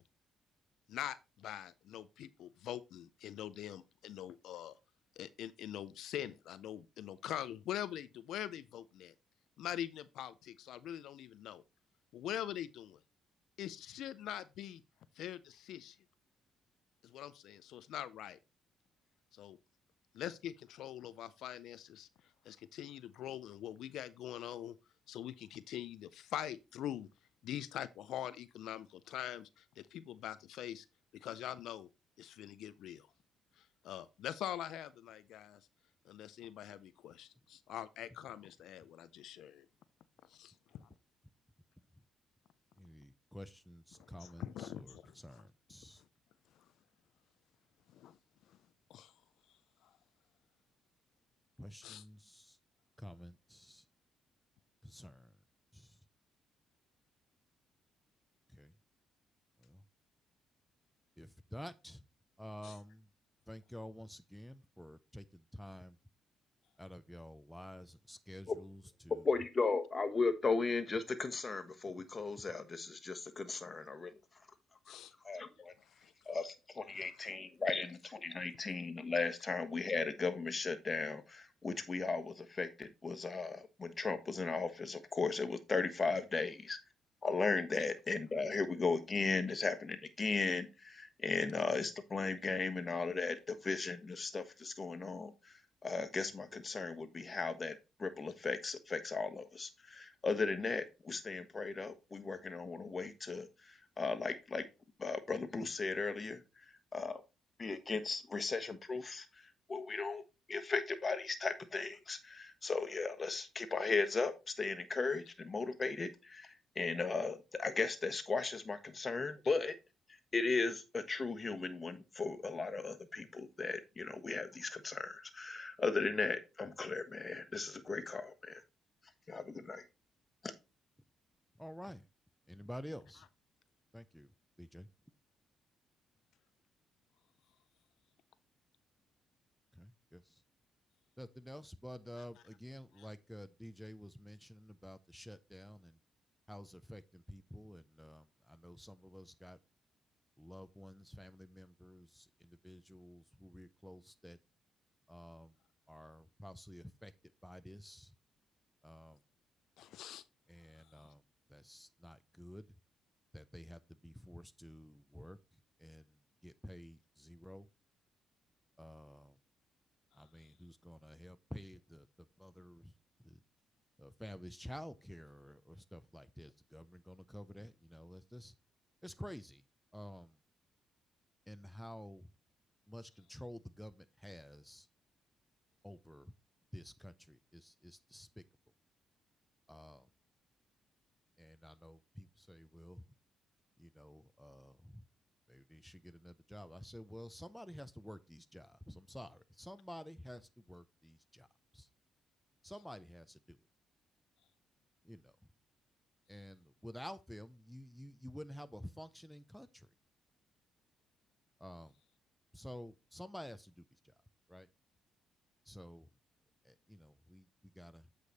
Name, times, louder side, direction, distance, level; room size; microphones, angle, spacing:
voice 1, 0.9-4.8 5.2-9.1 9.6-11.6 12.1-13.0 13.6-14.8 15.2-16.0 17.0-18.4 19.3-19.6 20.1-22.1 22.4-24.8 25.1-27.1 27.4-30.9 31.1-31.9 32.2-33.1 33.6-35.6 36.1-39.7 40.3-40.9 44.0-45.4 46.0-46.1 47.9-48.2 48.5-48.6 48.9-49.1 49.8-49.9 51.8-52.0 62.6-62.8 74.9-75.1 75.8-76.1 76.9-77.3 133.1-133.3 142.2-142.4 142.9-143.1 159.8-160.2 161.0-161.1 202.7-202.8, left 11 dB, 80° left, 0.4 m, -44 dB
voice 2, 42.8-44.4 45.2-46.0 51.6-52.5 53.0-53.8 54.8-55.2 55.7-55.9 58.5-58.7 61.2-62.0 62.4-63.0 63.5-65.2 65.5-65.9 66.8-69.1 131.6-132.0 132.5-133.2 133.9-134.3 134.6-134.9 139.8-140.2 141.2-145.9 146.5-149.6 150.4-152.3 152.6-154.4 155.1-155.5 155.9-157.1 157.4-158.1 158.8-159.2 160.5-161.2 161.5-162.6 163.3-165.4 165.8-166.0 166.4-167.7 168.8-169.3 170.2-172.0 172.4-172.8 174.0-178.5 179.0-179.6 179.9-180.3 181.5-182.2 182.9-184.8 185.8-186.3 186.7-188.3 189.7-190.0 191.4-193.0 193.8-195.0 195.5-201.5 201.8-201.9 202.6-203.4 205.1-205.2 206.3-209.7 211.6-211.9 212.5-213.7 214.5-214.7 215.7-216.0 216.9-217.4 217.8-218.0, equal, ahead, 0.6 m, -51 dB
voice 3, 69.2-74.1 75.2-75.7 76.3-86.8 87.2-95.3 95.8-97.7 98.0-103.5 104.0-104.6 105.0-106.4 106.9-107.2 107.6-109.3 109.7-110.2 110.5-116.5 116.7-119.7 120.3-128.6 129.3-129.8 130.4-130.5, left 4 dB, 30° left, 1.3 m, -36 dB
8.3 x 5.0 x 4.0 m
cardioid pair, 90°, 0 cm